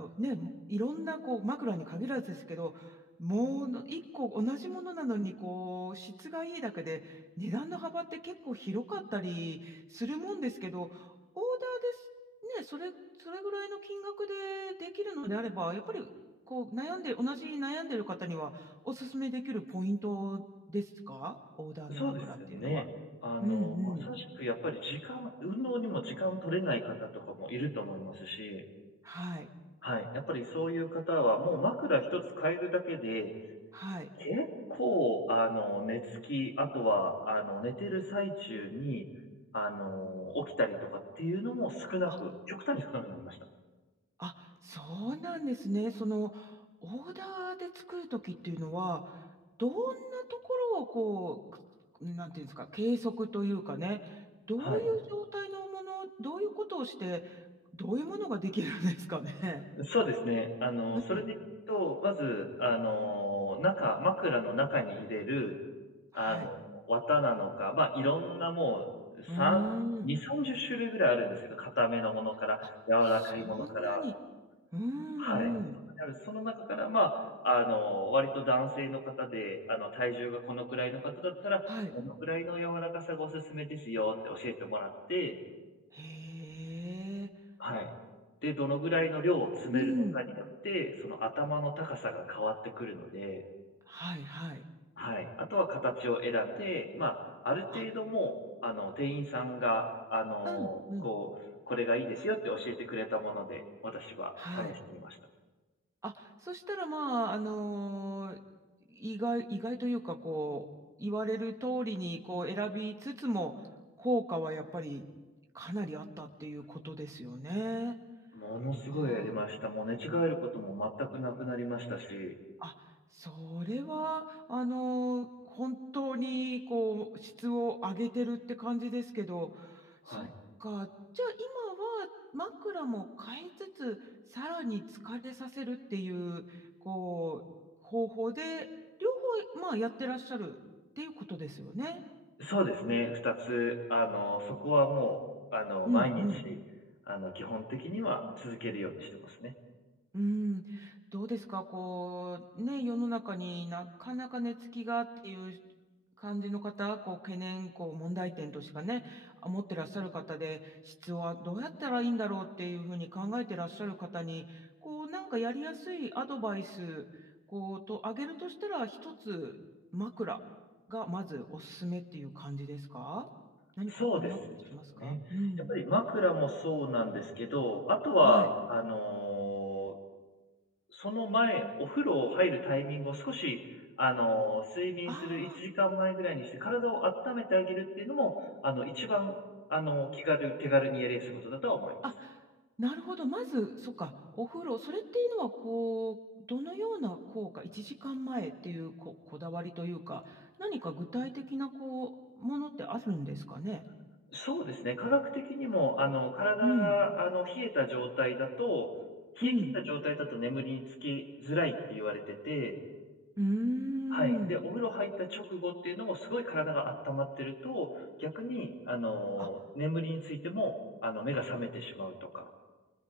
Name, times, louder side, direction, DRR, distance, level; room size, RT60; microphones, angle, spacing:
voice 1, 0.0-12.0 12.4-12.9 13.2-16.1 16.5-20.4 20.7-22.8 23.4-24.1 29.0-29.5 33.7-34.1 42.1-42.2 44.2-49.2 49.6-51.4 52.0-57.5 57.7-59.6 61.0-61.2 66.1-66.5 69.3-70.1 73.2-74.1 74.7-75.8 81.7-81.9 85.9-87.3 89.7-90.2 93.9-94.6 97.7-97.8 100.4-101.1 104.4-104.7 106.0-108.4 108.9-110.7 111.0-113.7 114.0-115.0 115.5-118.0 118.9-119.3 122.6-122.7 123.1-130.3 130.6-130.9 131.1-132.1 132.3-137.4 137.8-138.7 139.0-140.6 141.0-142.0 145.8-146.4 150.1-155.6 156.2-167.0 167.5-169.6 169.9-170.4 170.9-173.3 173.8-174.4 174.7-175.7 178.2-178.5 185.1-185.6 192.2-192.4 192.8-196.2 196.5-202.1 202.4-203.8 206.6-206.9 209.4-209.7 213.4-214.6 219.4-219.5, right 1 dB, 15° right, 2 dB, 1.6 m, -36 dB
voice 2, 21.9-22.9 23.2-28.6 29.8-33.3 34.2-39.0 39.5-43.4 54.6-54.8 59.8-61.3 61.7-65.5 66.1-68.9 69.1-69.6 70.0-74.0 75.2-75.5 76.0-77.1 77.4-81.7 81.9-85.4 87.6-87.9 88.4-90.2 90.6-93.4 95.0-97.2 97.4-101.3 101.7-105.1 118.3-122.3 130.0-130.3 142.4-145.2 145.5-146.5 147.1-149.5 173.9-174.3 174.9-175.2 175.7-179.9 180.9-183.6 184.0-189.4 189.7-191.9 204.3-208.9 209.4-209.5 209.8-212.7 214.1-220.7 221.0-222.5, left 1 dB, 55° left, 2 dB, 2.8 m, -32 dB
29.0 x 24.0 x 5.0 m, 1.2 s
head